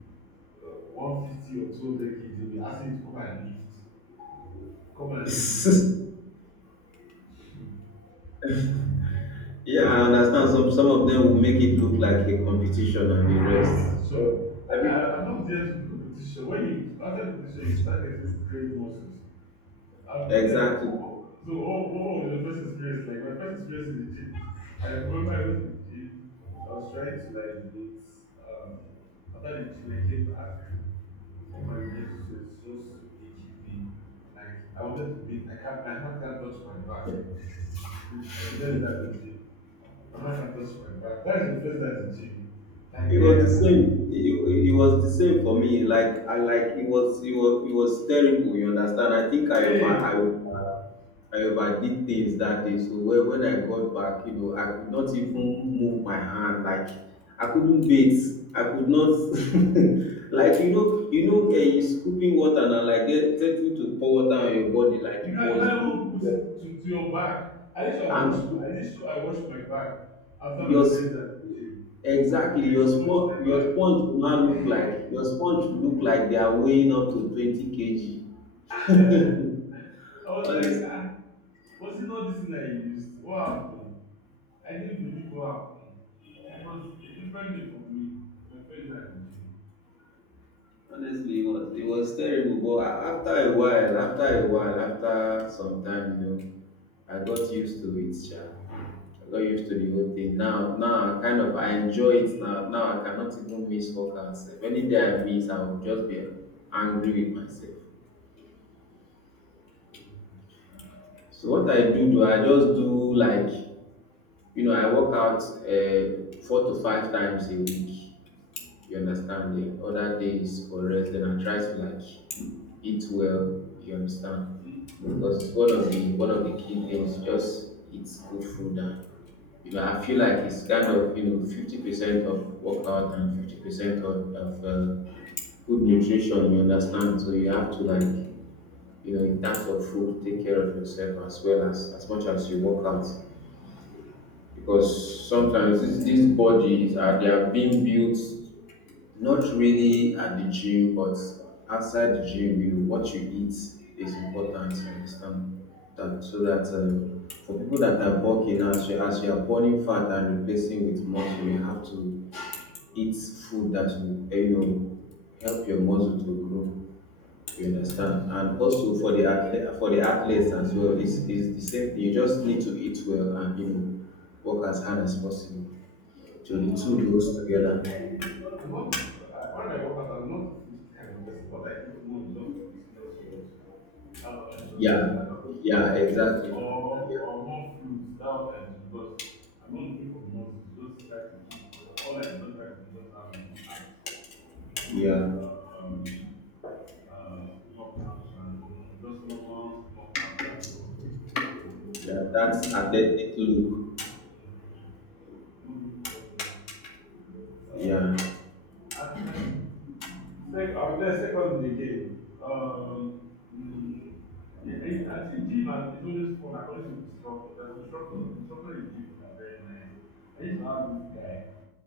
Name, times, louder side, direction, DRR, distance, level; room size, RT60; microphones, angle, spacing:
voice 1, 0.6-3.6 4.9-5.6 7.4-7.7 8.6-8.9 13.2-14.4 14.7-19.1 20.0-26.2 26.6-27.9 28.4-28.7 29.4-30.5 31.5-33.8 34.3-37.2 38.3-39.3 40.1-42.4 42.9-43.8 49.5-50.1 50.5-50.6 64.3-64.6 65.2-67.4 67.7-69.9 70.4-71.2 71.5-71.7 72.6-73.7 74.4-74.9 78.7-79.3 79.7-79.9 80.2-81.1 81.8-83.9 84.6-85.6 86.5-88.1 88.5-89.5 124.6-124.8 176.5-177.0 178.6-182.5 182.9-183.0 183.4-183.5 184.2-186.0 186.5-189.1 189.6-191.4 191.7-193.8 194.9-196.2 196.6-196.8 197.1-198.6 199.0-200.9 201.8-202.0 202.4-202.7 203.0-203.1 205.6-206.5 207.7-208.1 208.9-209.6 210.5-212.0 212.4-213.1 213.5-214.1 214.6-219.9 220.4-221.4, left 1 dB, 10° left, -7 dB, 1.9 m, -34 dB
voice 2, 5.2-5.8 8.4-13.7 14.1-14.3 14.7-14.9 17.6-17.8 20.3-20.7 31.8-32.1 37.1-37.2 37.9-38.8 43.0-50.7 51.3-56.8 57.4-58.1 58.5-59.9 60.3-65.6 66.2-66.3 68.1-68.6 70.6-70.9 71.4-71.5 72.0-78.1 78.9-79.5 80.4-80.7 90.9-96.3 97.1-98.4 98.7-98.8 99.3-104.3 104.6-106.2 106.7-107.4 111.4-113.5 114.6-116.1 116.4-117.8 118.9-121.9 122.4-122.5 122.8-123.4 123.9-124.4 125.0-127.6 128.2-128.9 129.6-131.4 131.7-133.3 133.6-134.9 135.7-138.1 139.0-143.0 144.7-148.1 149.2-151.2 151.7-153.7 154.0-155.4 156.0-157.1 157.5-162.6 163.0-163.1 163.5-164.7 165.4-166.7 167.6-173.8 174.4-175.6 176.5-178.6 183.0-183.1 184.8-185.1 185.6-186.6 187.1-187.2 193.7-193.8 194.9-195.2 200.4-200.5 201.5-201.6 202.0-203.0 203.3-203.6 207.3-207.4 207.7-208.3 209.1-209.5 210.5-210.6 214.6-215.1 218.1-218.2, left 2 dB, 35° left, -2 dB, 2.8 m, -24 dB
7.4 x 4.4 x 6.6 m, 0.84 s
supercardioid pair, 145°, 48 cm